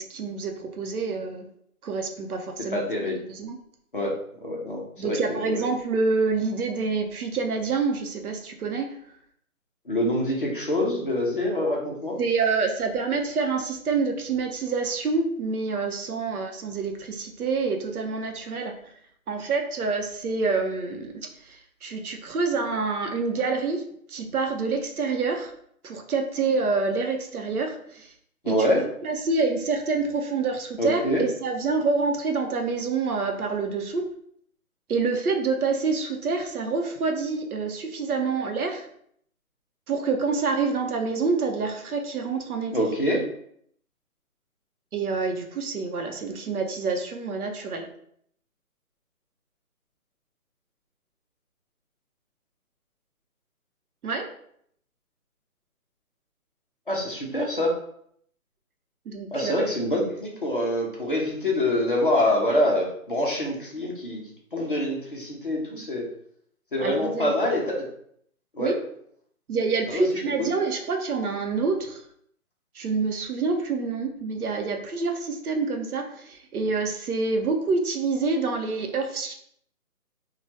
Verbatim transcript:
ce qui nous est proposé ne euh, correspond pas forcément à nos besoins. Ouais, ouais, non, donc il y a par exemple l'idée des puits canadiens, je ne sais pas si tu connais. Le nom dit quelque chose, mais vas-y, raconte-moi. Euh, ça permet de faire un système de climatisation, mais euh, sans, euh, sans électricité et totalement naturel. En fait, euh, c'est euh, tu, tu creuses un, une galerie qui part de l'extérieur pour capter euh, l'air extérieur. Et ouais. Tu peux passer à une certaine profondeur sous terre, okay. Et ça vient re-rentrer dans ta maison euh, par le dessous. Et le fait de passer sous terre, ça refroidit euh, suffisamment l'air pour que quand ça arrive dans ta maison, tu as de l'air frais qui rentre en été. Ok. Et, euh, et du coup, c'est voilà, c'est une climatisation euh, naturelle. Ouais. Ah, c'est super ça. Donc, ah, c'est euh... vrai que c'est une bonne technique pour, euh, pour éviter d'avoir à voilà, brancher une clim qui, qui pompe de l'électricité et tout. C'est vraiment ah, pas mal. Et ouais. Oui. Il y a, il y a le puits canadien et je crois qu'il y en a un autre. Je ne me souviens plus le nom, mais il y a, il y a plusieurs systèmes comme ça. Et euh, c'est beaucoup utilisé dans les Earth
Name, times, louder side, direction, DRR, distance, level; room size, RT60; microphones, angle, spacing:
voice 1, 0.0-1.5 1.8-3.6 5.0-8.9 12.2-18.7 19.3-21.1 21.5-23.8 24.1-25.5 25.8-28.1 28.5-28.6 29.0-34.0 34.9-38.9 39.9-42.7 44.9-47.9 54.0-54.3 59.1-59.5 66.8-67.3 68.6-68.8 69.5-72.0 72.7-79.3, right 4 dB, 75° right, 4 dB, 0.7 m, -27 dB
voice 2, 2.7-3.2 3.9-4.1 4.4-5.6 9.9-12.2 28.4-28.8 30.8-31.2 42.7-43.2 56.9-57.7 59.3-64.2 64.5-66.1 66.7-67.8 68.5-68.7 69.9-70.2, left 1 dB, 40° left, -2 dB, 0.5 m, -25 dB
3.1 x 2.2 x 2.7 m, 0.68 s
figure-of-eight pair, 155°, 44 cm